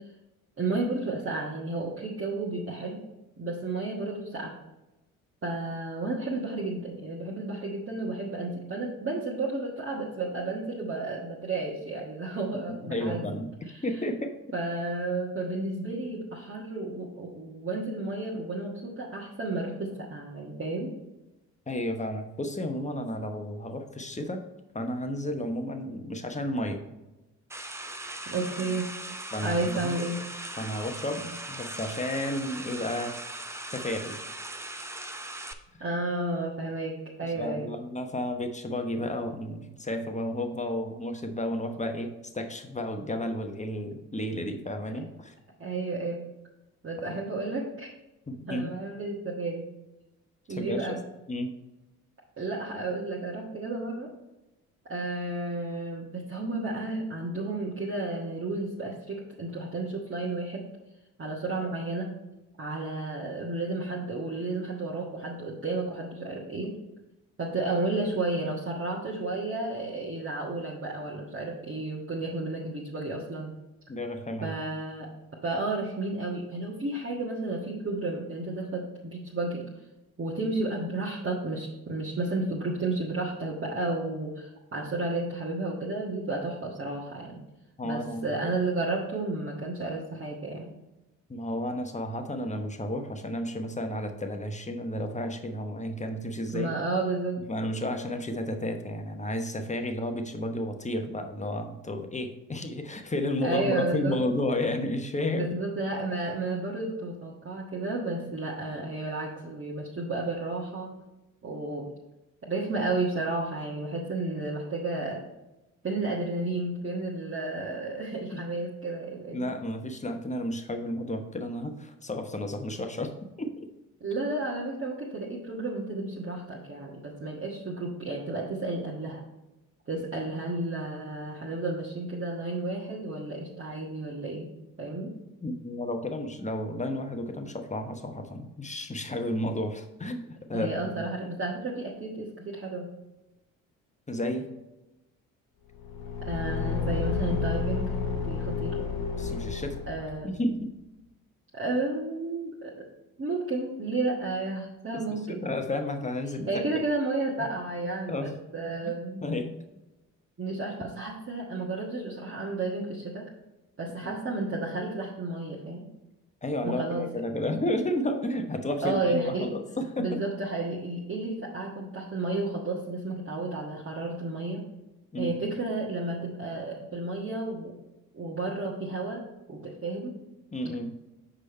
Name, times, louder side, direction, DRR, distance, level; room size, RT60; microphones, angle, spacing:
voice 1, 0.6-3.0 3.4-4.6 5.4-13.4 13.7-13.8 14.5-20.9 28.3-28.9 29.4-30.2 35.8-36.9 37.2-37.7 45.6-46.2 46.8-47.9 48.4-49.6 50.5-51.0 52.4-54.1 54.9-60.6 61.2-62.1 62.6-66.7 67.4-73.5 74.4-75.1 75.4-79.6 80.2-87.4 87.8-90.7 96.5-97.4 103.4-104.2 105.3-110.9 111.4-111.9 112.5-115.2 115.8-119.5 124.0-129.2 129.9-134.5 134.8-135.1 140.5-142.9 146.3-148.8 149.9-150.3 151.5-152.7 153.2-155.4 156.5-159.2 160.4-163.3 163.8-165.9 166.6-167.1 168.8-169.4 170.0-174.6 175.2-177.7 178.1-179.2 179.5-180.1, right 2 dB, 30° right, -5 dB, 1.5 m, -32 dB
voice 2, 12.8-13.5 13.8-14.3 21.7-24.4 24.7-26.8 27.9-28.1 29.3-29.9 30.6-33.2 33.7-34.2 37.3-45.3 47.0-47.2 48.3-48.7 50.5-51.0 51.3-51.5 73.9-74.6 87.8-88.3 91.3-96.7 97.5-105.5 118.3-118.4 119.3-123.5 135.4-141.1 144.1-144.5 149.2-149.8 150.2-150.7 154.9-156.6 157.4-157.5 158.1-158.3 158.8-158.9 159.2-159.5 166.4-170.2 175.1-175.5 180.5-181.0, left 1 dB, 15° left, 5 dB, 1.0 m, -32 dB
sound 1, 27.5-35.5, right 1 dB, 5° right, 0.6 m, -39 dB
Car / Engine, 145.7-150.3, left 5 dB, 55° left, 1.0 m, -31 dB
6.5 x 5.0 x 4.3 m, 0.98 s
hypercardioid pair, 45°, 41 cm